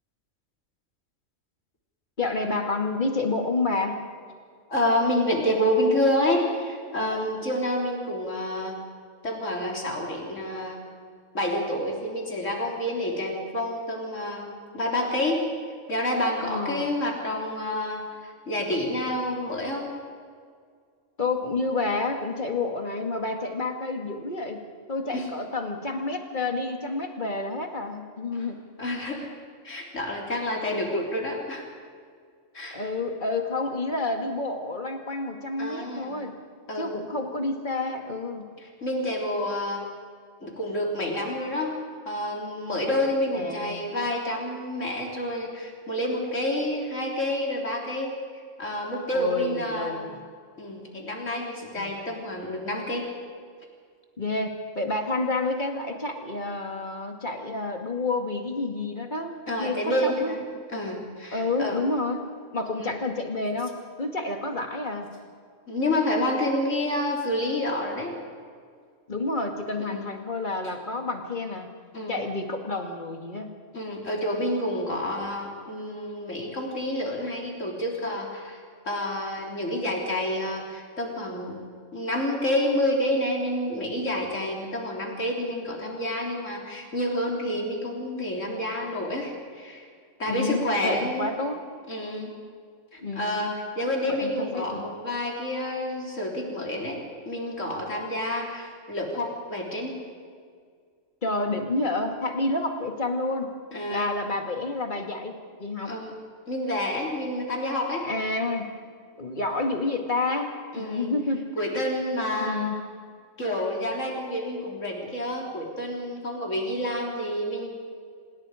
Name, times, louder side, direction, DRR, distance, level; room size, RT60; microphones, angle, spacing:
voice 1, 2.2-4.0 16.4-16.9 21.2-24.6 24.9-28.6 32.7-36.3 36.8-38.5 43.3-43.8 49.1-50.1 51.8-51.9 54.2-59.3 59.6-60.4 61.3-62.3 62.5-65.1 69.1-71.7 72.1-73.5 90.2-91.6 93.0-93.5 94.1-94.8 101.2-103.5 103.9-105.9 108.0-108.7 109.2-111.5 112.4-112.8, left 2 dB, 40° left, 3 dB, 2.2 m, -29 dB
voice 2, 4.7-8.8 9.2-10.8 11.3-15.4 15.9-19.9 25.1-25.3 28.8-29.3 29.6-31.6 32.5-32.9 35.6-36.3 36.7-37.0 38.8-39.8 40.4-41.7 42.1-48.1 48.6-50.1 50.6-53.1 59.5-61.8 62.8-62.9 65.7-68.1 69.8-70.1 71.9-72.2 73.7-78.6 78.9-81.6 81.9-89.9 90.2-91.3 91.9-92.3 92.9-97.0 97.3-99.9 103.7-104.1 105.8-106.1 106.5-108.1 110.7-111.1 111.6-112.6 113.4-117.7, left 1 dB, 80° left, -1 dB, 4.1 m, -28 dB
26.5 x 20.5 x 5.0 m, 2.1 s
omnidirectional pair, 1.3 m